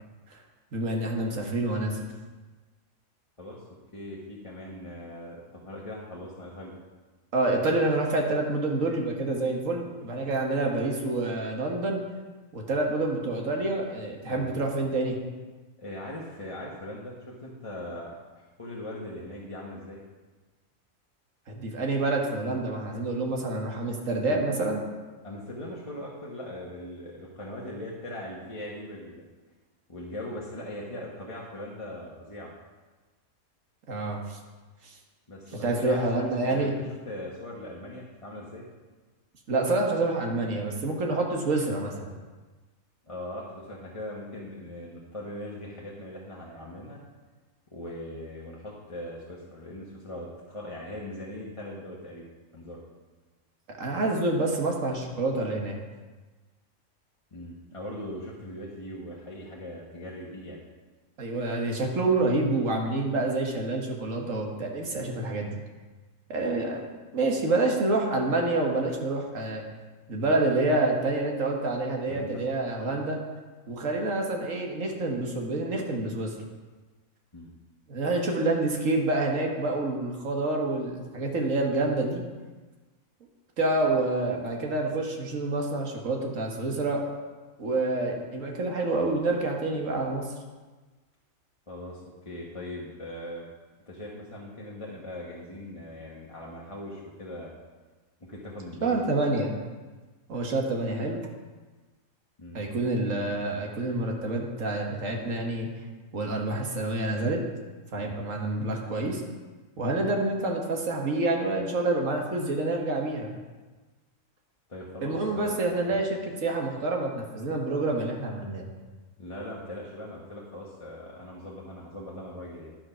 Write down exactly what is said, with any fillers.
بما ان احنا مسافرين وهنزل. خلاص اوكي، في كمان آه، طب هلا كده احنا خلصنا ايطاليا. اه ايطاليا لو نروح فيها الثلاث مدن دول يبقى كده زي الفل. بعد كده عندنا باريس ولندن والثلاث مدن بتوع ايطاليا. آه، تحب تروح فين تاني؟ آه، عارف آه، عارف هولندا، شفت انت حقول الورد اللي هناك دي عامله ازاي؟ دي في انهي بلد في هولندا؟ ما احنا عايزين نقول لهم مثلا نروح امستردام مثلا. امستردام مشهوره اكتر، لا ال- القنوات اللي هي بترعى اللي فيها دي وال- والجو، بس لا هي فيها الطبيعه في هولندا فظيعه. اه بس انت طب عايز انت تروح هولندا شفت شفت يعني؟ شفت صور لالمانيا كانت عامله ازاي؟ لا صراحه مش عايز اروح المانيا، بس ممكن نحط سويسرا مثلا. اه بص احنا كده ممكن نضطر نلغي حاجات من اللي احنا عاملينها و- ونحط آه، سويسرا، لان سويسرا بتتخ- يعني هي ميزانيه ثلاث دول تقريبا هنزورها. انا عايز ازور بس مصنع الشوكولاته اللي هناك. امم انا برضه شفت فيديوهات ليه وحقيقي حاجه تجري بيه يعني. ايوه يعني شكلهم رهيب، وعاملين بقى زي شلال شوكولاته وبتاع. نفسي اشوف الحاجات دي. آه ماشي، بلاش نروح المانيا وبلاش نروح آه البلد اللي هي التانيه اللي انت قلت عليها ديت اللي هولندا. هي هولندا. وخلينا مثلا ايه نختم بسويسرا، نختم بسويسرا. مم. يعني نشوف اللاند سكيب بقى هناك بقى والخضار والحاجات اللي هي الجامده دي بتاع. وبعد كده نخش نشوف مصنع الشوكولاته بتاع سويسرا، ويبقى كده حلو قوي. ونرجع تاني بقى على مصر. خلاص اوكي طيب، آه، انت شايف مثلا ممكن نبدا نبقى جاهزين آه، يعني على ما نحوش وكده، ممكن تاخد من شهر امتى؟ تمانية. هو شهر تمانية حلو. مم. هيكون ال هيكون المرتبات بتاع بتاعتنا يعني، والأرباح السنوية نزلت، فهيبقى معانا مبلغ كويس. وهنقدر نطلع نتفسح بيه يعني، وإن شاء الله يبقى معانا فلوس زيادة نرجع بيها. طيب خلاص. المهم بس إحنا نلاقي شركة سياحة محترمة تنفذ لنا البروجرام اللي إحنا عملناه. لا لا ما تقلقش بقى، انا قلت لك خلاص، آه، انا مظبط، انا هظبط انا الراجل يعني.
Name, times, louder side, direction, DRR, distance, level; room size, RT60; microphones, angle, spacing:
voice 1, 0.7-2.1 7.3-12.0 12.5-15.2 21.5-24.8 33.9-34.4 34.8-34.9 35.6-36.7 39.5-42.1 53.8-55.8 61.2-65.5 66.3-66.9 67.1-69.6 70.1-73.2 73.7-76.3 77.9-82.2 83.6-87.0 87.6-90.3 98.8-99.6 100.3-101.2 102.5-105.7 106.1-107.4 107.9-109.2 109.8-113.3 115.0-118.7, right 2 dB, 65° right, 1 dB, 1.8 m, -27 dB
voice 2, 3.9-6.8 14.3-14.5 15.8-20.0 25.2-29.3 29.9-32.5 35.3-38.7 43.1-47.0 47.7-52.3 52.5-52.8 57.3-60.6 72.1-72.4 77.3-77.5 91.7-93.5 93.9-97.6 98.2-98.9 102.4-102.6 107.9-108.2 114.7-116.0 119.2-122.8, left 1 dB, 25° left, -5 dB, 1.2 m, -40 dB
11.0 x 6.1 x 5.6 m, 1.3 s
omnidirectional pair, 1.5 m